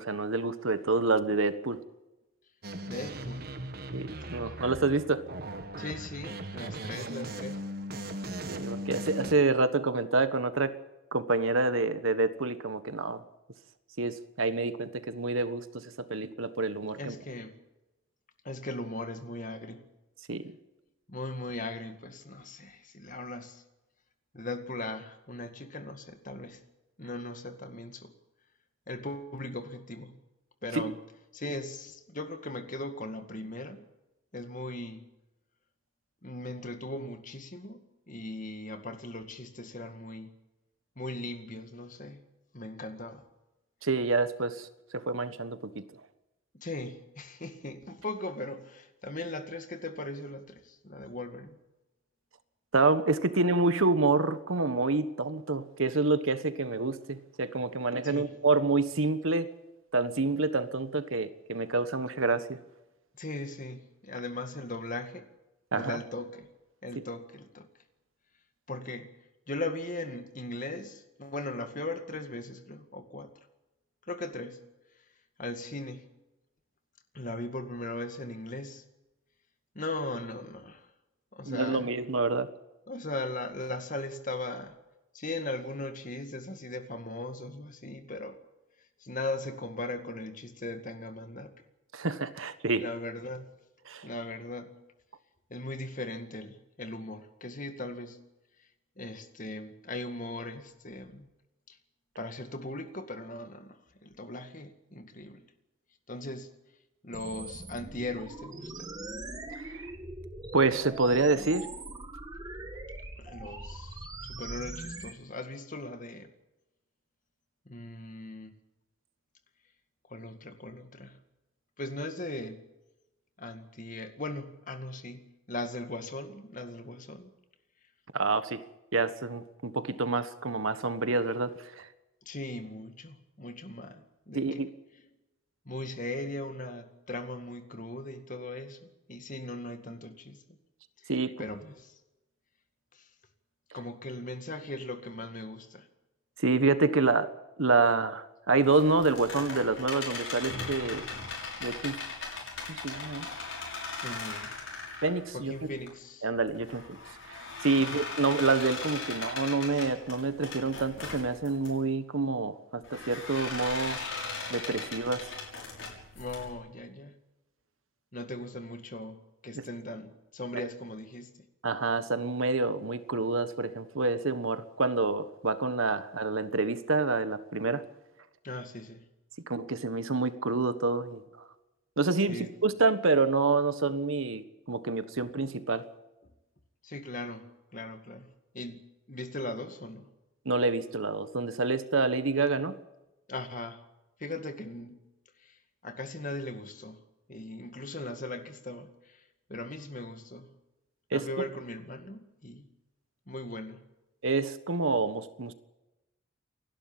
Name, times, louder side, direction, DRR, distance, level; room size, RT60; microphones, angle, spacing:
voice 1, 0.0-1.8 3.9-5.2 8.5-10.7 11.1-13.2 14.0-15.8 16.1-17.1 20.3-20.5 30.7-30.9 43.8-44.7 44.9-45.8 52.7-59.5 59.9-62.6 65.7-66.0 81.5-82.5 91.9-92.8 93.9-94.1 109.7-109.8 110.5-111.7 128.1-128.6 128.9-131.9 134.3-134.7 141.1-141.3 146.4-147.3 147.6-151.0 151.6-152.0 152.7-153.3 155.0-155.5 156.2-157.0 157.3-164.0 164.5-165.2 169.5-169.6 170.5-170.7 171.6-177.8 179.5-181.2 182.0-185.9 190.4-192.7 201.1-201.2 204.2-205.5, right 3 dB, 85° right, 12 dB, 1.4 m, -27 dB
sound 1, 2.6-9.3, right 1 dB, 50° right, 1.5 m, -38 dB
voice 2, 2.8-3.5 4.4-4.5 5.8-7.6 17.0-17.6 18.4-19.9 21.1-23.6 24.3-26.6 27.0-28.1 28.9-30.1 30.6-31.0 31.3-33.8 34.3-35.0 36.2-40.3 41.0-42.2 42.5-43.2 46.5-51.6 58.0-58.3 63.2-65.3 65.7-66.5 66.8-67.7 68.7-69.1 69.5-73.3 74.1-74.6 75.4-76.1 77.1-78.8 79.8-80.9 81.3-81.9 82.9-84.7 85.1-88.4 89.0-91.5 92.8-93.5 94.0-94.8 95.5-98.2 99.0-101.3 101.7-101.8 102.2-105.5 106.1-106.5 107.0-108.9 113.2-116.3 117.7-118.5 120.1-121.2 121.8-122.6 123.4-127.3 132.3-134.6 135.7-140.4 141.0-141.1 141.4-142.0 142.9-143.1 143.7-145.9 154.0-154.5 155.3-156.3 157.8-158.0 166.2-167.2 168.1-171.4 178.4-179.0 182.3-182.6 186.8-188.3 188.5-188.8 189.1-190.1 193.3-193.8 194.2-195.1 195.4-197.0 197.3-199.2 199.5-200.5 201.1-202.7 203.3-203.8, left 2 dB, 40° left, 8 dB, 2.0 m, -39 dB
sound 2, 107.1-115.1, right 2 dB, 20° right, 1.8 m, -42 dB
Creaky Door - Unprocessed, 148.6-155.9 156.4-161.7 162.8-166.5, left 4 dB, 70° left, 6.7 m, -39 dB
29.0 x 12.0 x 8.9 m, 0.98 s
head